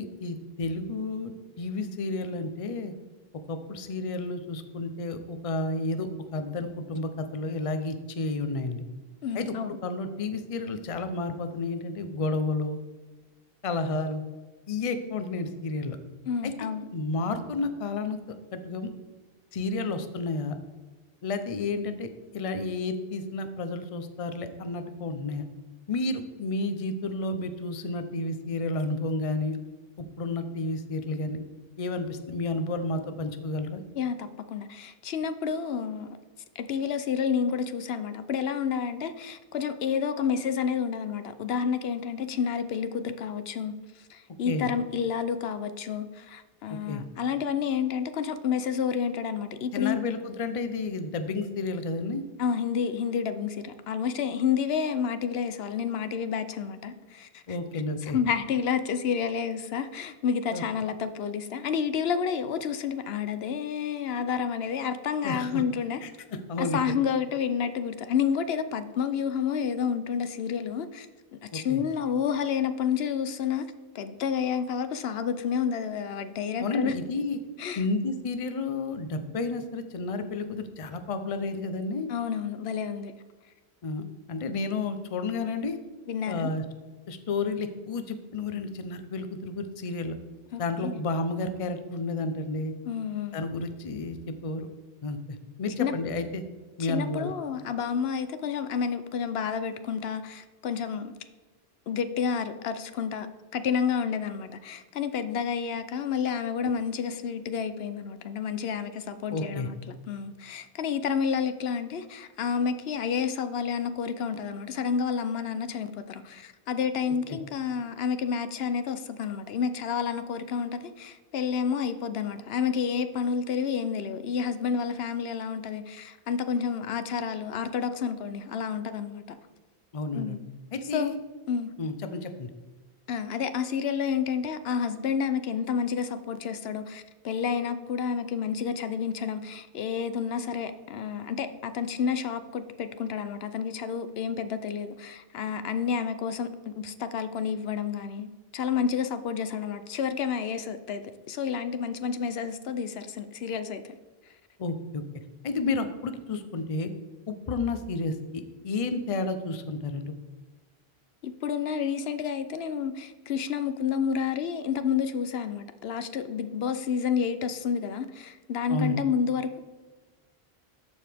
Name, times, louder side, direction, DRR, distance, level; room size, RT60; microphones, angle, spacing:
voice 1, 0.0-2.9 3.5-8.8 9.3-12.8 13.6-14.2 14.7-16.0 16.4-16.5 16.9-18.9 19.5-20.6 21.2-25.5 25.9-29.6 30.2-31.4 31.8-33.8 44.5-44.7 46.9-47.0 49.7-52.2 57.5-58.2 60.5-60.6 65.2-65.6 66.0-66.9 71.5-71.8 76.6-77.4 77.8-82.1 83.8-85.8 86.3-86.6 87.1-90.1 90.6-92.7 93.3-94.7 95.0-96.4 96.8-97.3 109.3-109.7 117.1-117.4 129.9-130.4 130.7-131.2 131.8-132.5 154.6-155.0 155.4-156.9 157.3-160.1 168.7-169.0, left 3 dB, 40° left, 9 dB, 0.6 m, -31 dB
voice 2, 9.2-9.8 16.3-16.8 34.0-36.1 36.6-43.7 44.1-50.0 52.4-57.6 58.1-66.0 66.6-71.1 71.3-73.7 73.9-76.9 77.6-77.9 82.1-83.1 86.1-86.5 90.5-91.0 92.9-93.4 95.8-95.9 96.9-101.1 101.9-103.3 103.5-129.4 130.1-130.4 130.9-131.2 131.5-131.7 133.1-153.8 161.2-169.6, left 7 dB, 75° left, 10 dB, 0.8 m, -30 dB
13.5 x 4.7 x 3.5 m, 1.3 s
omnidirectional pair, 1.1 m